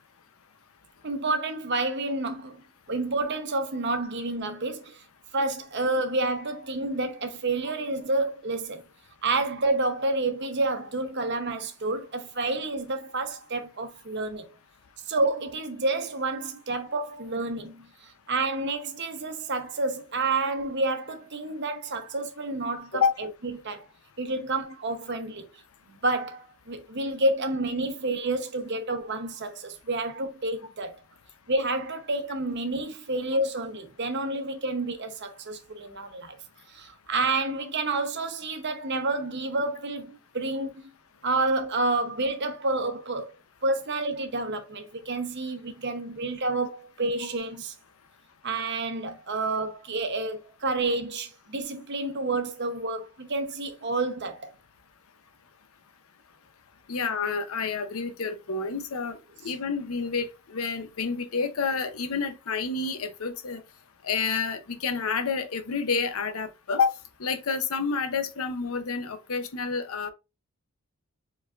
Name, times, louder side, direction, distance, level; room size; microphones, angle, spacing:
voice 1, 1.0-2.6 2.9-5.0 5.3-8.8 9.2-14.5 15.1-23.9 24.2-25.5 25.9-31.0 31.5-36.4 36.7-40.8 41.2-43.3 43.6-47.7 48.4-54.5, right 2 dB, 50° right, 0.9 m, -29 dB
voice 2, 56.9-59.2 59.4-63.6 64.0-70.1, left 5 dB, 80° left, 0.7 m, -29 dB
4.8 x 4.0 x 2.5 m
head